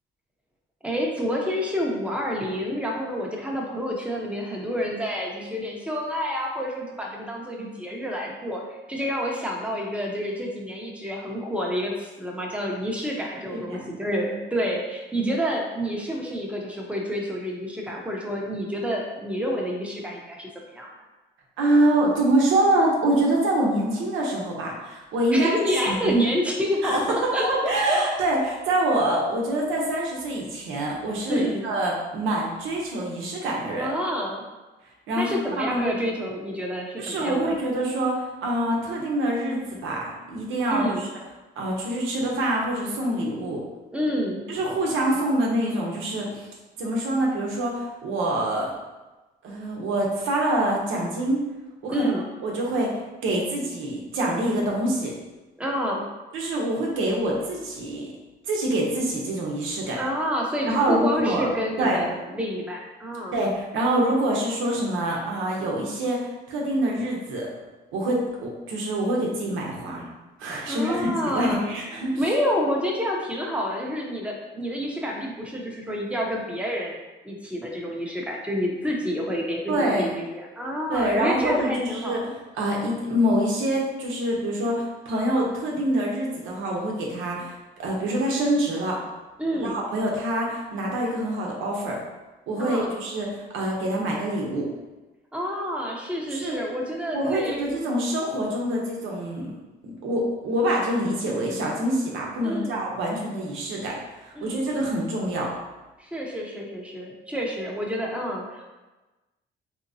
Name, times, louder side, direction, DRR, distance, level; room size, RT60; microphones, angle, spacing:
voice 1, 0.8-20.9 25.3-28.0 31.3-31.7 33.8-34.4 35.2-37.5 40.7-41.1 43.9-44.4 51.9-52.2 55.6-56.1 60.0-63.4 70.7-77.0 77.2-82.3 89.4-89.8 92.6-92.9 95.3-97.8 102.4-102.8 104.3-104.6 106.0-108.7, equal, 5° right, -1 dB, 0.7 m, -28 dB
voice 2, 13.5-13.9 21.6-26.2 26.8-33.9 35.1-35.9 37.0-41.1 41.6-43.6 44.5-46.5 46.8-48.7 49.4-51.4 51.8-52.1 52.4-55.1 56.3-58.1 58.5-60.0 60.6-61.5 61.8-62.0 63.3-67.5 67.9-70.0 70.4-72.2 79.7-80.1 80.9-82.2 82.5-87.5 87.8-89.0 89.6-92.0 92.5-93.3 93.5-94.7 96.3-96.5 97.1-99.5 99.8-105.5, right 1 dB, 90° right, -2 dB, 0.8 m, -25 dB
3.5 x 2.9 x 2.6 m, 1.1 s
cardioid pair, 90°, 20 cm